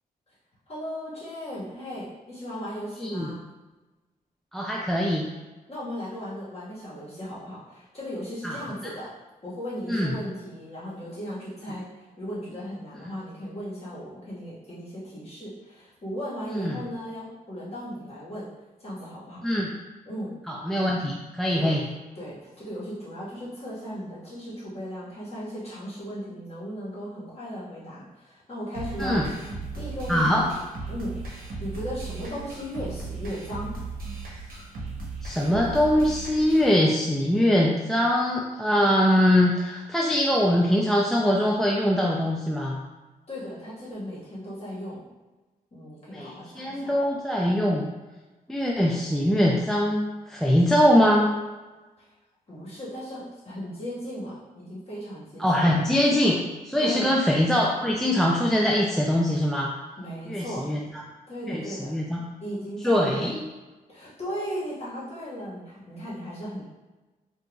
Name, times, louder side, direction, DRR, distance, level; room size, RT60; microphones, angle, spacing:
voice 1, 0.7-3.4 5.7-9.1 9.4-18.5 18.8-19.4 20.0-20.3 21.5-21.7 22.2-29.3 29.7-30.6 30.9-33.8 43.3-45.0 45.7-47.0 52.5-55.7 56.8-57.2 60.0-60.7 61.3-61.9 62.4-63.3 63.9-66.6, equal, 40° left, -8 dB, 1.4 m, -36 dB
voice 2, 3.0-3.3 4.5-5.3 8.4-8.9 9.9-10.2 16.5-16.8 19.4-19.7 20.5-21.8 29.0-29.3 30.1-30.5 35.2-42.8 46.1-47.9 48.5-51.3 55.4-59.7 60.3-60.8 61.5-62.2 62.8-63.4, equal, ahead, -3 dB, 0.4 m, -23 dB
sound 1, 28.7-36.7, right 3 dB, 65° right, 0.9 m, -36 dB
4.4 x 2.5 x 2.3 m, 1.2 s
cardioid pair, 80°, 16 cm